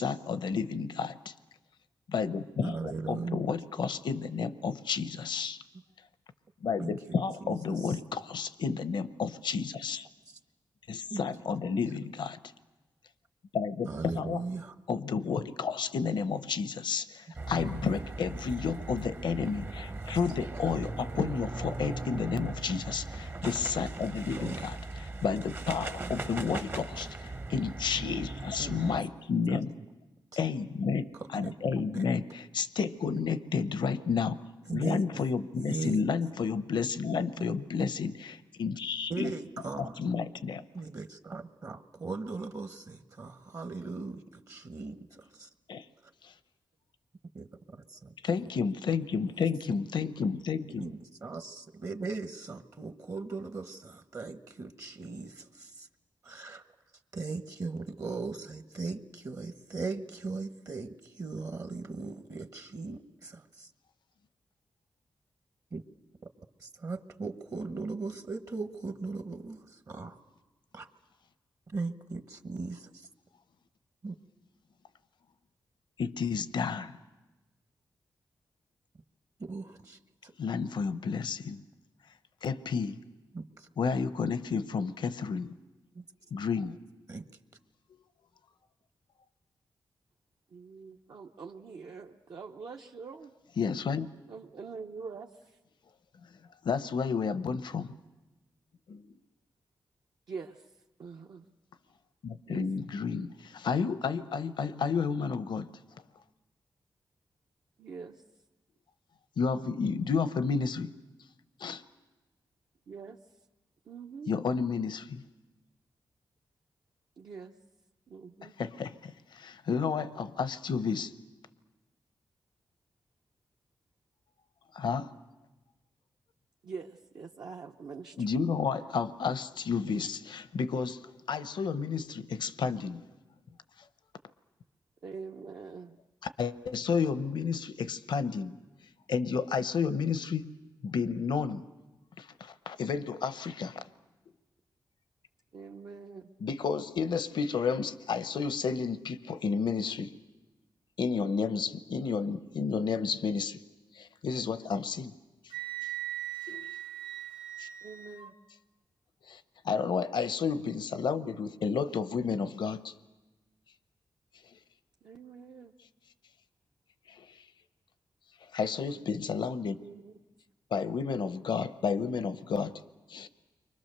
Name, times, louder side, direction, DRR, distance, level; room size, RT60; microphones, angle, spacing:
voice 1, 0.0-1.3 2.1-5.6 6.6-10.1 10.9-12.4 13.5-14.4 14.9-24.8 25.2-29.7 30.4-31.1 31.3-34.4 34.7-39.3 39.8-40.6 45.7-45.8 46.2-46.3 48.2-50.9 76.0-76.9 80.4-81.6 82.4-83.0 83.8-85.5 86.3-86.8 93.6-94.1 96.6-97.9 98.9-99.0 102.2-105.7 109.4-110.9 111.6-111.8 114.3-115.2 118.6-121.1 124.7-125.1 128.2-133.0 136.4-138.6 139.1-140.5 140.8-141.7 142.2-143.8 146.4-150.1 151.0-153.6 153.9-155.1 156.5-156.7 157.6-157.7 159.3-162.9 167.1-167.4 168.5-169.8 170.7-172.7 173.1-173.3, left 5 dB, 80° left, 12 dB, 0.8 m, -31 dB
voice 2, 2.6-3.4 6.8-7.0 7.4-8.0 10.3-10.4 11.1-11.2 13.9-14.7 21.2-21.3 24.3-24.6 26.0-26.4 28.6-28.8 29.5-29.6 31.1-32.1 34.7-35.2 35.7-36.1 37.4-37.5 39.1-40.0 40.7-45.5 47.3-48.1 50.8-55.9 56.2-56.6 57.1-63.7 65.7-65.8 66.6-70.2 70.7-70.9 71.7-73.1 74.0-74.2 79.4-80.3 83.3-83.7 85.9-86.0 87.1-87.3, right 3 dB, 45° right, 8 dB, 1.1 m, -39 dB
sound 1, 17.3-29.0, right 2 dB, 30° right, 0.7 m, -39 dB
voice 3, 90.5-93.3 94.3-95.6 100.3-100.7 101.0-101.5 102.5-102.6 107.8-108.2 112.9-113.2 113.9-114.3 117.2-117.6 118.1-118.6 126.6-128.2 135.0-136.0 145.5-146.3 157.8-158.3 161.2-161.4 165.0-165.7 169.8-170.2, right 5 dB, 70° right, 0 dB, 0.8 m, -44 dB
Wind instrument woodwind instrument, 155.5-158.3, right 15 dB, 85° right, 1.4 m, -39 dB
30.0 x 24.0 x 6.7 m, 1.1 s
wide cardioid pair, 95°, 8 cm